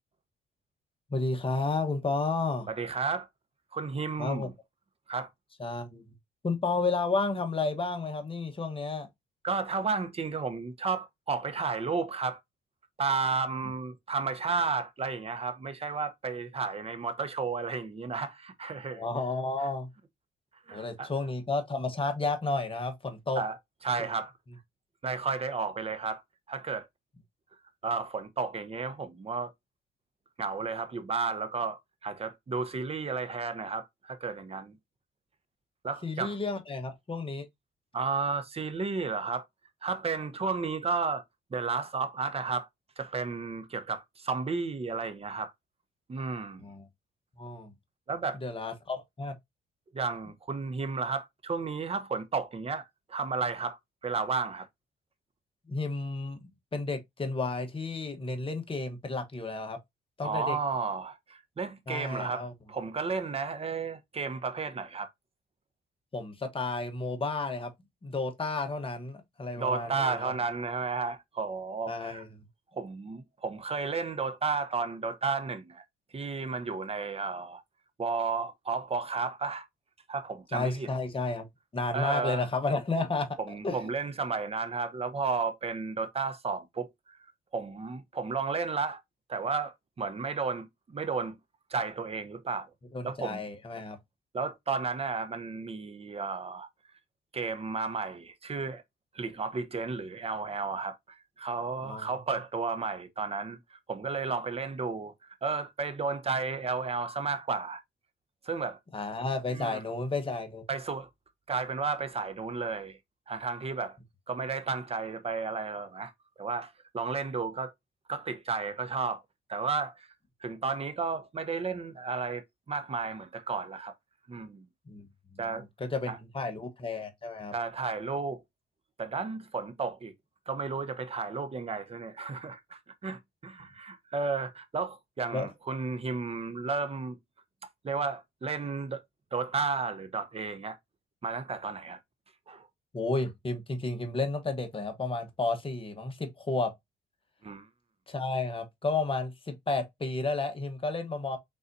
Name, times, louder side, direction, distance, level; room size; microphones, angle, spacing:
voice 1, 1.1-2.7 4.2-4.5 5.6-6.1 6.4-9.1 18.9-19.9 20.7-23.4 36.0-37.5 46.6-46.9 47.4-47.7 48.4-49.3 55.7-59.8 60.2-60.6 61.9-62.5 66.1-67.7 68.0-70.3 71.9-72.5 80.5-81.4 81.7-83.8 92.9-94.0 101.8-102.2 108.9-110.6 124.9-127.5 135.3-135.5 142.9-146.7 148.1-151.4, left 3 dB, 25° left, 1.0 m, -32 dB
voice 2, 2.7-3.3 3.7-4.5 5.1-5.3 9.4-12.4 13.0-19.1 20.7-21.1 23.3-23.6 23.8-24.3 25.0-26.2 26.5-26.9 27.8-29.5 30.4-34.8 35.8-36.4 37.9-39.4 39.8-41.2 41.5-42.7 43.0-45.5 46.1-46.6 48.1-48.4 49.9-54.7 60.2-65.1 69.6-72.2 72.7-75.8 76.1-77.6 78.0-79.7 80.1-80.9 81.9-82.5 83.5-86.9 87.5-89.0 89.3-91.4 91.7-92.7 93.0-93.5 94.3-96.7 97.3-98.8 99.1-101.0 101.4-105.1 105.4-107.8 108.4-108.8 109.5-109.8 110.7-111.1 111.5-113.0 113.3-114.0 114.3-116.1 116.4-117.7 118.1-119.2 119.5-120.1 120.4-123.9 124.3-124.7 125.4-125.7 126.1-126.2 127.5-128.4 129.0-130.1 130.5-137.2 137.8-139.0 139.3-140.8 141.2-142.0 142.5-142.6 147.4-147.7, right 4 dB, 30° right, 0.8 m, -33 dB
4.0 x 3.9 x 2.6 m
cardioid pair, 90°, 20 cm